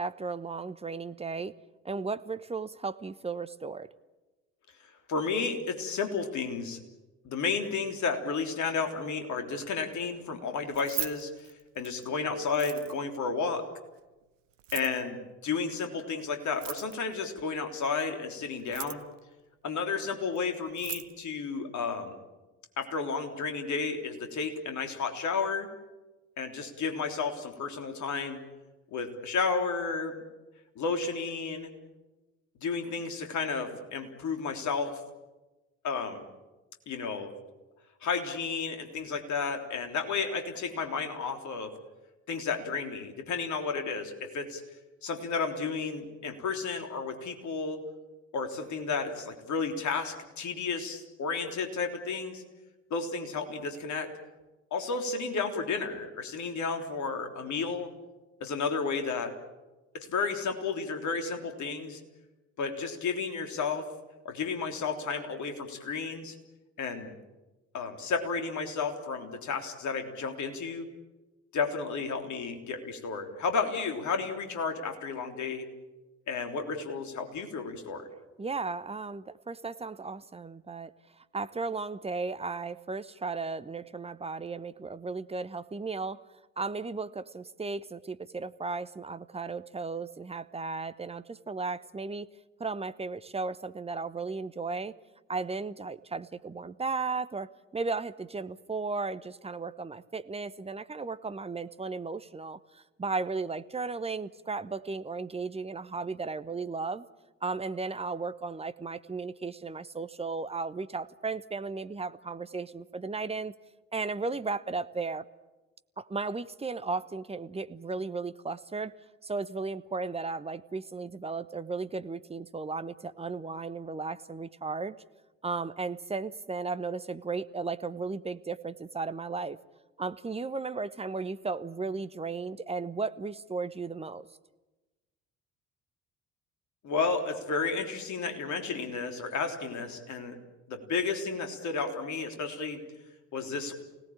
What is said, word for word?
after a long, draining day, and what rituals help you feel restored? For me, it's simple things. The main things that really stand out for me are disconnecting from all my devices and just going outside, going for a walk, and doing simple things like that. Or sometimes just going outside and sitting down. Another simple way for me to, um, after a long draining day, is to take a nice hot shower and just give myself some personal time with a shower, lotioning, doing things to kind of improve myself, um, you know, hygiene and things like that. And that way I can take my mind off of things that drain me, depending on what it is. If it's something that I'm doing in person or with people, or something that it's like really task, tedious oriented type of things, those things help me disconnect. Also, sitting down for dinner or sitting down for a meal is another way that it's very simple. These are very simple things, but just giving yourself or giving myself time away from screens and um, separating myself from the tasks that I jump into definitely help me get restored. How about you? How do you recharge after a long day? And what rituals help you feel restored? Yeah, um, th- first, that sounds awesome. But after a long day, I first try to nurture my body and make a really good, healthy meal. I'll maybe book up some steak, some sweet potato fries, some avocado toast, and have that. Then I'll just relax, maybe put on my favorite show or something that I'll really enjoy. I then t- try to take a warm bath, or maybe I'll hit the gym before and just kind of work on my fitness. And then I kind of work on my mental and emotional by really like journaling, scrapbooking, or engaging in a hobby that I really love. Um, and then I'll work on like my communication and my social. I'll reach out to friends, family, maybe have a conversation before the night ends, and I really wrap it up there. My weak skin often can get really, really clustered. So it's really important that I've like recently developed a really good routine to allow me to unwind and relax and recharge. Um, and since then, I've noticed a great, uh, like a really big difference inside of my life. Um, can you remember a time where you felt really drained, and what restored you the most? Well, it's very interesting that you're mentioning this or asking this. And the biggest thing that stood out for me, especially, was this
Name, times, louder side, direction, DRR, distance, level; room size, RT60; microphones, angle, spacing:
voice 1, 0.0-1.5 1.8-3.9 78.4-80.9 81.3-86.2 86.6-92.3 92.6-95.0 95.3-107.0 107.4-113.5 113.9-115.2 116.0-118.9 119.2-125.0 125.4-129.6 130.0-134.3, right 4 dB, 15° right, 13 dB, 1.0 m, -35 dB
voice 2, 5.1-6.8 7.2-13.7 14.7-19.0 19.6-22.1 22.8-25.7 26.4-28.4 28.9-30.2 30.8-31.7 32.6-35.0 35.8-36.2 36.9-37.3 38.0-41.7 42.3-44.6 45.0-47.8 48.3-52.4 52.9-54.1 54.7-57.9 58.4-59.4 59.9-62.0 62.6-63.9 64.3-66.4 66.8-67.1 67.7-70.9 71.5-75.7 76.3-78.1 136.8-140.4 140.7-142.8 143.3-143.7, left 5 dB, 45° left, 5 dB, 3.5 m, -32 dB
Keys jangling, 10.6-12.0 12.5-13.2 14.5-15.0 16.5-17.2 18.5-19.2 20.3-20.4 20.7-21.1, right 12 dB, 75° right, 0.9 m, -38 dB
29.0 x 18.0 x 8.8 m, 1.1 s
figure-of-eight pair, 50°, 39 cm